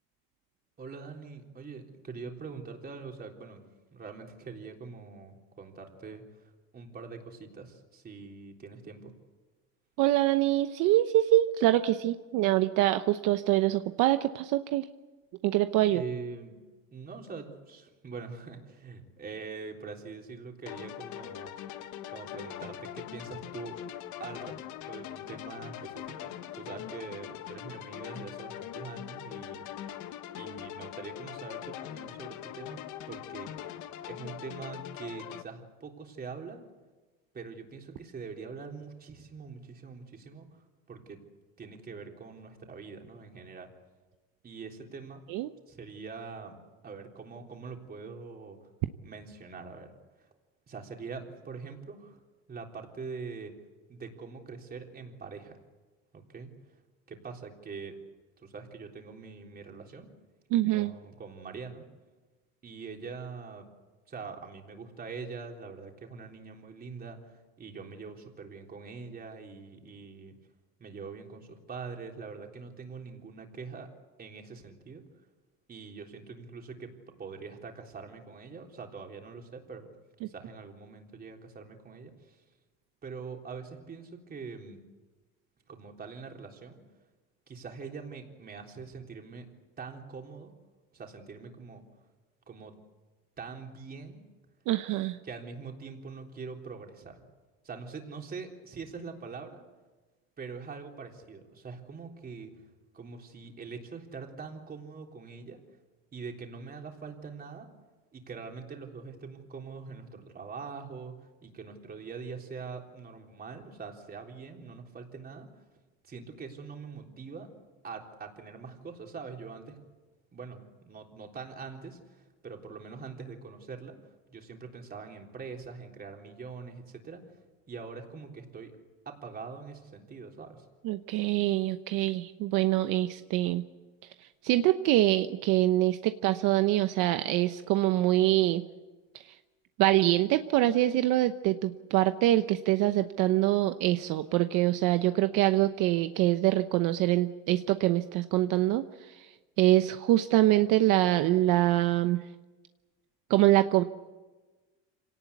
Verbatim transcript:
Hola Dani, oye, quería preguntarte algo, o sea, bueno, realmente quería como contarte un par de cositas, si tienes tiempo. Hola Dani, sí, sí, sí, claro que sí. Ahorita justo estoy desocupada. ¿Qué pasó? ¿Qué? ¿En qué te puedo ayudar? Eh, no, o sea, s- bueno, eh, por así decirlo, quería como, como preguntarte qué piensas tú al respecto de un tema específico. Tú sabes que tú eres mi amiga desde hace bastantes años y Y me gustaría como saber tu opinión sobre este tema, porque es un tema que quizás poco se habla, pero yo pienso que se debería hablar muchísimo, muchísimo, muchísimo, porque tiene que ver con nuestra vida, ¿no? En general. Y ese tema ¿Sí? sería, a ver, ¿cómo, cómo lo puedo mencionar? A ver. O sea, sería, por ejemplo, la parte de, de cómo crecer en pareja, ¿ok? ¿Qué pasa? Que tú sabes que yo tengo mi, mi relación Ujú. con, con Mariana y ella, o sea, a mí me gusta ella, la verdad que es una niña muy linda y yo me llevo súper bien con ella y, y me llevo bien con sus padres, la verdad que no tengo ninguna queja en ese sentido y yo siento que incluso que p- podría hasta casarme con ella, o sea, todavía no lo sé, pero quizás en algún momento llegue a casarme con ella. Pero a veces pienso que, mm, como tal en la relación, quizás ella me, me hace sentirme tan cómodo, o sea, sentirme como, como tan bien Ajá. que al mismo tiempo no quiero progresar. O sea, no sé, no sé si esa es la palabra, pero es algo parecido. O sea, es como que, como si el hecho de estar tan cómodo con ella y de que no me haga falta nada y que realmente los dos estemos cómodos en nuestro trabajo y que nuestro día a día sea normal, o sea, sea bien, no nos falte nada, siento que eso no me motiva a, a tener más cosas, ¿sabes? Yo antes, bueno, no, no tan antes, pero por lo menos antes de conocerla, yo siempre pensaba en empresas, en crear millones, etcétera, y ahora es como que estoy apagado en ese sentido, ¿sabes? Ok, ok. Bueno, este, siento que, que en este caso, Dani, o sea, es como muy valiente, por así decirlo, de, de tu parte el que estés aceptando eso, porque, o sea, yo creo que algo que, que es de reconocer en esto que me estás contando es justamente la, la, como la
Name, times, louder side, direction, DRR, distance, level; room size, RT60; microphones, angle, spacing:
voice 1, 0.8-3.6 3.9-9.1 15.9-16.6 16.9-23.8 24.2-24.6 24.9-29.9 30.4-33.7 34.0-36.6 37.3-41.2 41.6-43.7 44.4-45.2 45.7-46.6 46.8-48.7 49.0-49.9 50.2-50.3 50.7-52.2 52.5-53.5 53.9-55.6 56.1-56.8 57.1-58.0 58.4-60.1 60.7-61.9 62.6-63.7 64.1-70.3 70.8-73.9 74.2-75.0 75.7-79.9 80.2-82.4 83.0-84.8 85.7-86.8 87.5-89.5 89.8-90.5 90.9-91.8 92.5-92.7 93.4-94.2 95.2-97.2 97.6-99.7 100.4-102.5 102.9-105.6 106.1-107.7 108.1-115.5 116.0-117.5 117.8-119.8 120.3-127.4 127.7-128.8 129.1-130.7, right 5 dB, 30° right, 2 dB, 3.7 m, -43 dB
voice 2, 10.0-14.9 15.4-16.0 45.3-45.5 60.5-60.9 94.7-95.2 130.8-133.6 134.4-138.6 139.8-149.3 149.6-152.2 153.3-153.8, right 15 dB, 70° right, 9 dB, 1.0 m, -25 dB
sound 1, 20.7-35.4, left 11 dB, 60° left, 1.5 m, -42 dB
26.5 x 18.5 x 8.4 m, 1.3 s
cardioid pair, 135°, 32 cm